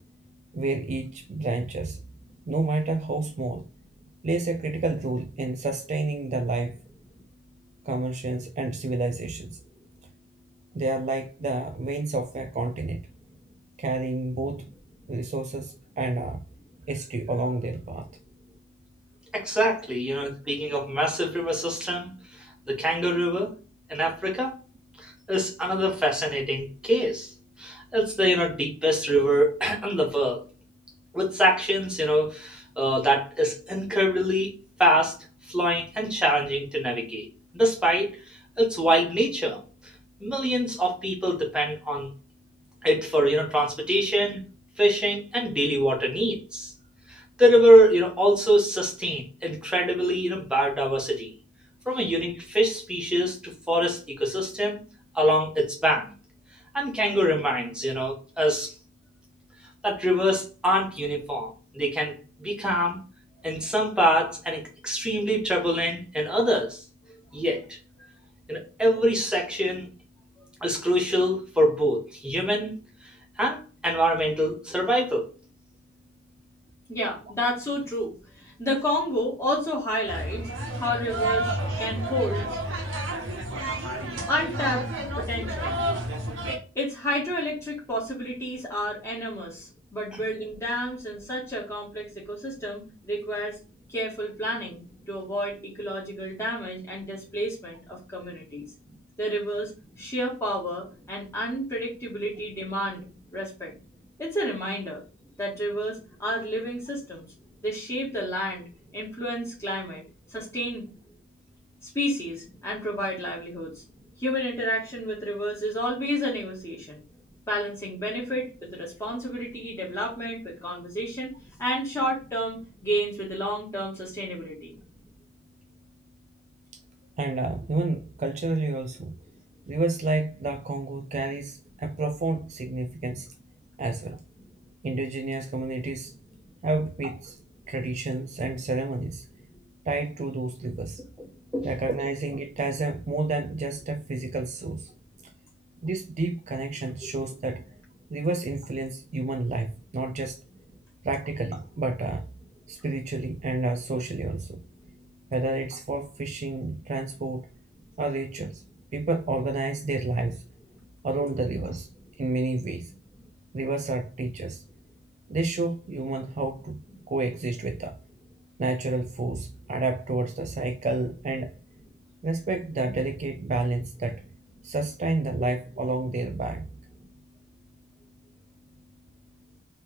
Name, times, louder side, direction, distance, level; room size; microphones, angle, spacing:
voice 1, 0.5-2.0 2.5-3.6 4.2-6.8 7.9-9.6 10.7-13.0 13.8-14.7 15.1-16.4 16.9-18.1 19.7-19.8 102.2-102.3 127.2-129.2 129.7-133.3 133.8-134.2 134.8-136.1 136.6-137.4 137.7-139.2 139.9-141.0 141.6-144.9 145.8-147.6 148.1-150.4 151.0-152.3 152.7-154.6 155.3-157.5 158.0-158.6 158.9-160.4 161.0-161.9 162.2-162.9 163.5-164.6 165.3-168.0 168.6-171.5 172.2-174.2 174.6-176.7, right 2 dB, 35° right, 0.3 m, -29 dB
voice 2, 19.3-22.1 22.7-23.5 23.9-24.5 25.3-27.3 27.6-30.4 31.1-34.5 34.8-35.1 35.5-37.3 37.5-38.1 38.6-39.6 40.2-42.1 42.8-44.4 44.8-46.7 47.4-51.3 51.9-54.8 55.1-56.1 56.7-58.7 59.8-62.1 62.4-63.0 63.4-66.8 67.3-67.6 68.5-69.9 70.6-72.7 73.4-75.2 141.5-141.7 161.2-161.4 175.4-175.5, equal, 5° right, 1.2 m, -24 dB
voice 3, 76.9-80.5 80.8-81.5 81.8-82.5 84.3-85.8 86.8-93.6 93.9-98.7 99.2-99.7 100.0-103.1 103.3-103.7 104.2-105.0 105.4-107.3 107.6-110.0 110.3-110.9 111.8-113.8 114.2-117.0 117.5-121.3 121.6-124.8, equal, 15° left, 1.7 m, -30 dB
sound 1, 80.1-86.6, right 1 dB, 90° right, 1.3 m, -30 dB
4.3 x 3.1 x 3.4 m
head